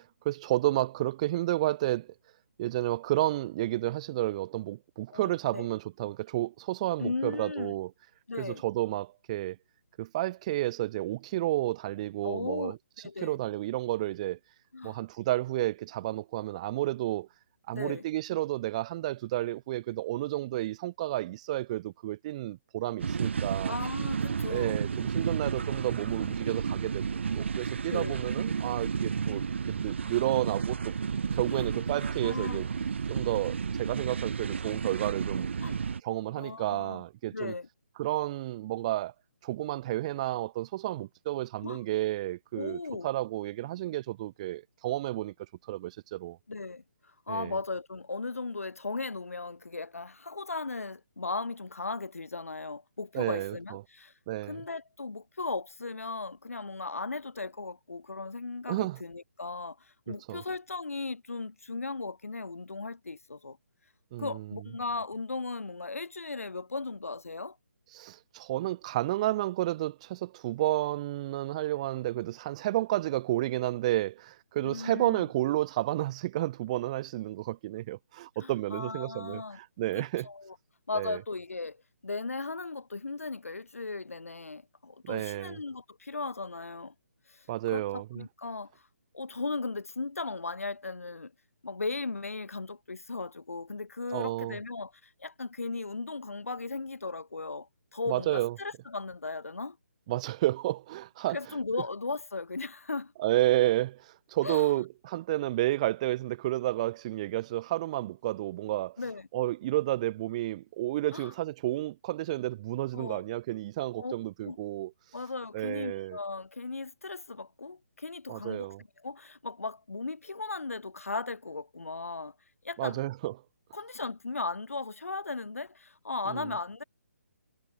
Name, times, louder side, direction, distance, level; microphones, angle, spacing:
voice 1, 0.2-2.1 2.6-7.9 8.4-9.6 10.0-12.8 13.2-14.4 14.8-17.3 17.7-23.8 24.5-30.9 31.3-32.7 33.1-35.5 36.0-37.5 38.0-39.1 39.4-45.3 45.7-46.4 47.3-47.5 53.1-53.8 54.3-54.6 58.7-59.0 60.1-60.4 64.1-64.5 67.9-80.3 80.9-81.2 85.0-85.6 87.5-88.2 94.1-94.6 98.1-98.6 100.1-101.4 103.2-109.0 109.3-114.9 115.5-116.2 118.3-118.8 122.8-123.3 126.3-126.5, right 15 dB, 25° right, 1.1 m, -31 dB
voice 2, 5.1-5.7 7.0-7.8 8.3-8.6 12.2-12.8 13.0-13.4 14.7-15.0 17.7-18.0 23.7-24.8 27.9-28.2 31.5-31.7 32.0-32.6 35.6-35.8 36.4-37.0 37.3-37.7 41.6-41.8 42.6-43.1 46.5-63.6 63.8-63.9 64.2-67.6 74.6-75.3 78.4-79.6 79.9-80.5 80.9-86.9 87.2-88.9 89.1-91.3 91.6-99.8 101.3-103.1 104.4-104.7 109.0-109.3 111.1-111.3 112.9-113.2 114.0-114.1 114.4-114.6 115.1-118.7 119.0-123.0 123.7-126.8, left 3 dB, 65° left, 3.1 m, -37 dB
sound 1, 23.0-36.0, right 6 dB, 50° right, 1.0 m, -32 dB
figure-of-eight pair, 140°, 8 cm